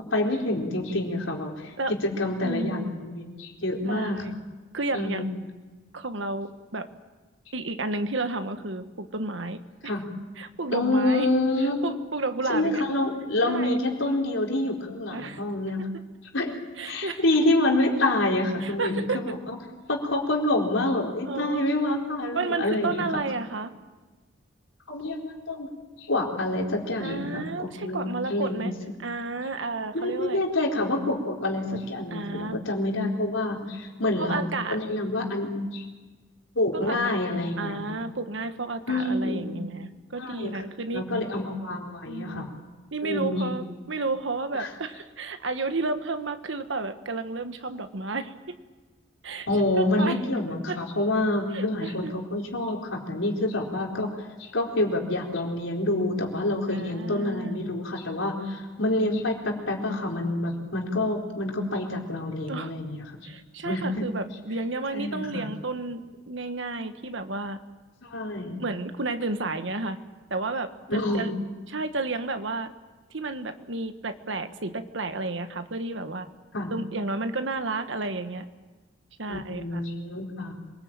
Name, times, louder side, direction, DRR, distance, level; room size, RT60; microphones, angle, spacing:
voice 1, 0.1-4.4 4.9-5.3 9.8-10.1 10.7-11.8 12.5-15.9 16.3-16.5 16.8-18.9 19.2-19.4 19.9-23.2 24.9-25.7 26.1-28.7 29.9-35.8 36.5-37.8 38.9-39.5 40.2-40.5 40.9-42.5 43.0-43.6 44.6-44.7 49.5-54.1 54.4-63.2 63.6-64.0 64.9-65.5 68.0-68.6 70.9-71.3 76.5-76.7 79.3-80.6, left 1 dB, 85° left, 0 dB, 4.3 m, -27 dB
voice 2, 2.4-2.9 3.8-4.3 4.7-5.2 5.9-6.9 7.5-9.9 10.4-11.3 11.8-12.8 13.5-13.8 15.1-15.4 16.8-17.2 18.6-19.3 21.2-21.8 22.3-23.7 27.0-28.7 29.0-30.4 32.1-32.6 34.2-34.8 36.7-41.0 42.0-42.5 42.9-48.3 49.2-49.5 49.8-50.2 50.7-50.8 51.5-52.1 56.7-57.7 62.5-62.7 63.2-66.0 66.3-67.6 68.6-70.0 70.3-71.3 71.7-72.7 73.1-76.3 76.7-78.4 79.2-79.8, right 3 dB, 70° right, 9 dB, 1.5 m, -32 dB
26.5 x 20.0 x 8.9 m, 1.3 s
head